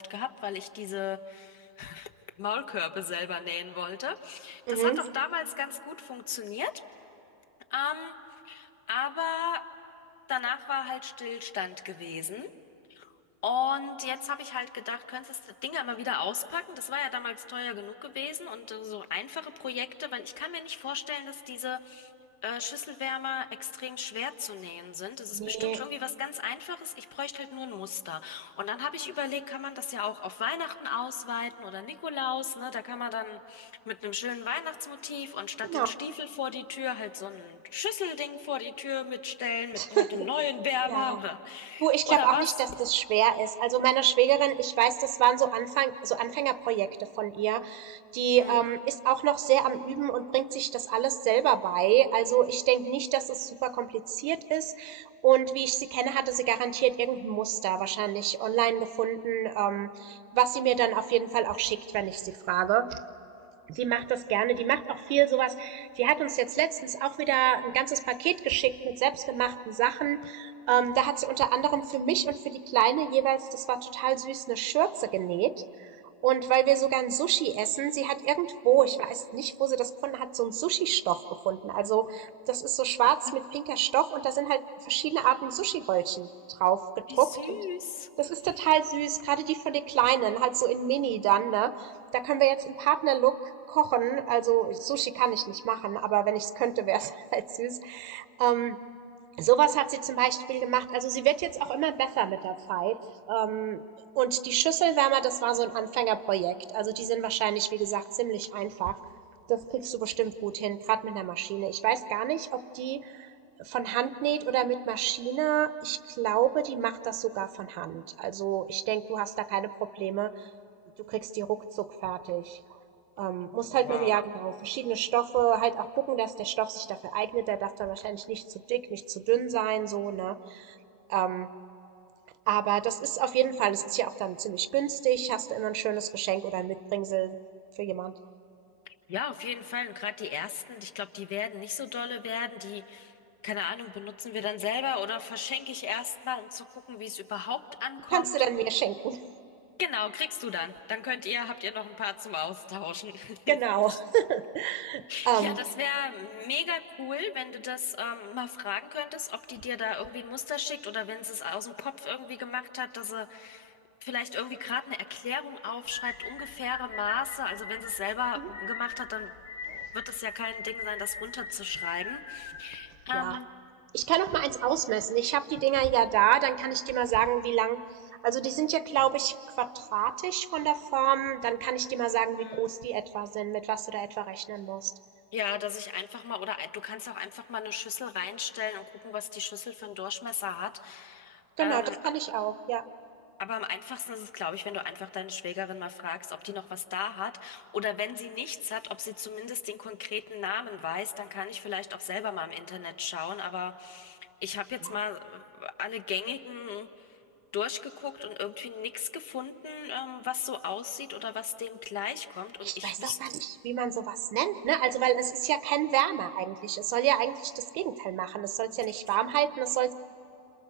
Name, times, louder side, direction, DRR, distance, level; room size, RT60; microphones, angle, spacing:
voice 1, 0.0-2.1 2.4-6.7 7.7-8.1 8.4-9.6 10.3-12.5 12.9-13.1 13.4-22.1 22.4-42.5 48.4-48.6 78.8-78.9 87.1-88.1 123.8-124.2 139.1-143.1 143.4-148.3 149.8-153.6 153.9-154.0 155.1-163.7 164.0-169.3 169.9-173.5 182.4-182.7 185.3-192.0 193.4-206.9 207.5-213.2, left 9 dB, 70° left, 10 dB, 1.2 m, -35 dB
voice 2, 4.7-5.0 25.3-25.8 35.6-35.9 39.8-40.3 40.9-41.2 41.8-63.0 63.7-75.6 75.8-75.9 76.2-87.6 88.2-93.4 93.7-98.8 99.4-103.0 103.3-103.8 104.2-109.0 109.5-113.3 113.6-120.3 121.0-122.6 123.2-128.4 128.7-130.7 131.1-131.5 132.5-137.4 137.8-138.1 148.1-149.2 153.5-155.6 169.7-169.8 173.1-173.4 173.9-177.8 178.2-184.9 191.6-192.8 212.6-219.9, right 13 dB, 55° right, 15 dB, 0.8 m, -27 dB
sound 1, 165.9-173.3, left 7 dB, 85° left, 1.5 m, -40 dB
27.5 x 27.0 x 6.9 m, 2.8 s
supercardioid pair, 130°, 0 cm